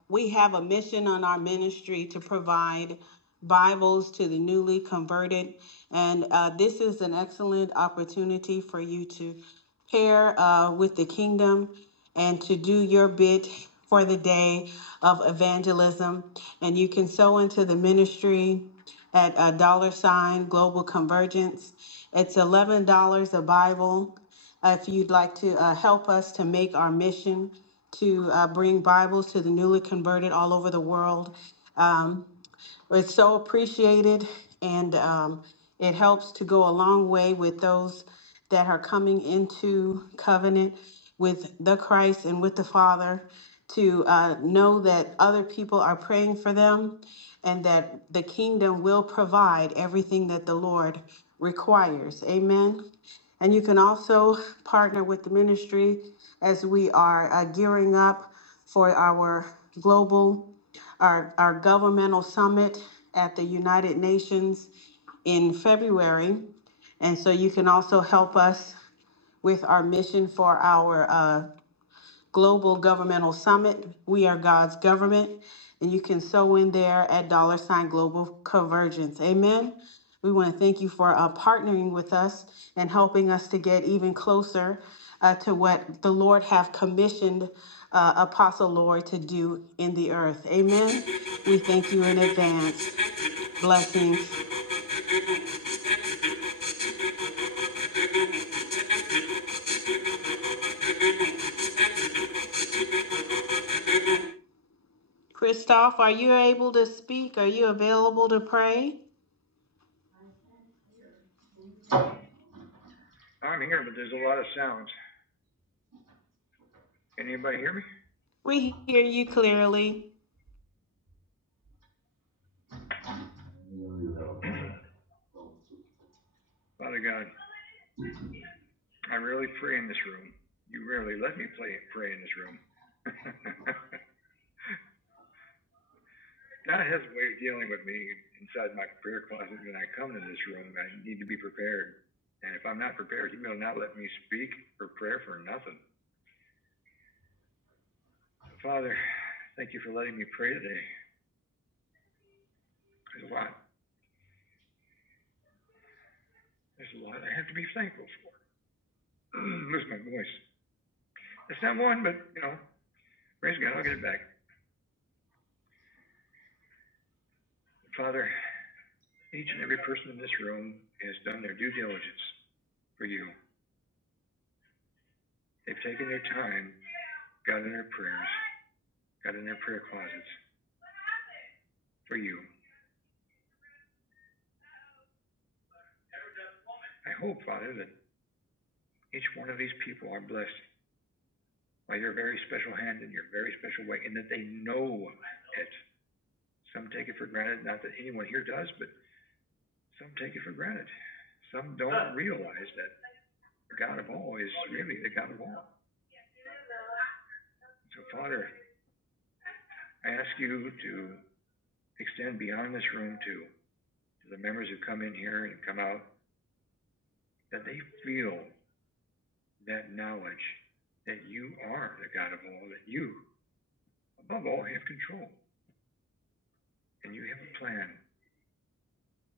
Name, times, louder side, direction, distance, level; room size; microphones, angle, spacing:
voice 1, 0.1-3.0 3.4-5.5 5.9-9.3 9.9-11.7 12.1-13.6 13.9-18.6 19.1-24.1 24.6-27.5 27.9-31.5 31.8-32.2 32.6-35.4 35.8-38.0 38.5-40.7 41.2-51.0 51.4-52.8 53.1-56.0 56.4-58.2 58.7-59.5 59.8-60.4 60.7-64.6 65.2-66.4 67.0-68.7 69.4-71.5 72.3-79.7 80.2-91.0 91.5-92.9 93.6-94.4 105.4-108.9 118.4-120.0, left 4 dB, 60° left, 1.4 m, -22 dB
sound 1, 90.6-104.2, left 4 dB, 85° left, 4.5 m, -27 dB
voice 2, 110.1-111.2 111.5-113.3 115.9-116.0 116.7-116.8 118.5-118.8 122.7-124.8 125.3-125.8 128.0-128.4 148.4-148.5 161.4-161.7 166.3-166.5 169.2-169.8, right 3 dB, 90° right, 3.9 m, -37 dB
voice 3, 113.2-115.2 117.2-118.0 122.9-123.1 124.4-124.9 126.8-128.6 129.0-130.3 130.7-132.6 133.0-134.0 134.6-134.8 135.1-135.5 136.1-141.9 142.4-145.8 148.5-151.0 153.1-153.5 155.8-156.1 156.8-158.2 159.3-160.4 161.2-162.6 163.4-164.2 167.9-168.9 169.3-172.3 173.0-173.4 175.7-178.6 179.2-180.4 180.8-181.5 182.1-182.8 183.6-183.8 184.2-184.3 184.6-185.0 185.7-187.9 189.1-190.7 191.9-195.8 196.7-198.9 200.0-203.1 203.7-205.7 206.1-208.7 209.4-211.2 212.0-213.5 214.3-216.0 217.5-218.5 219.7-220.6 221.1-223.2 224.2-225.3 227.0-228.0, left 2 dB, 35° left, 2.3 m, -36 dB
27.5 x 12.5 x 4.1 m
wide cardioid pair, 55°, 32 cm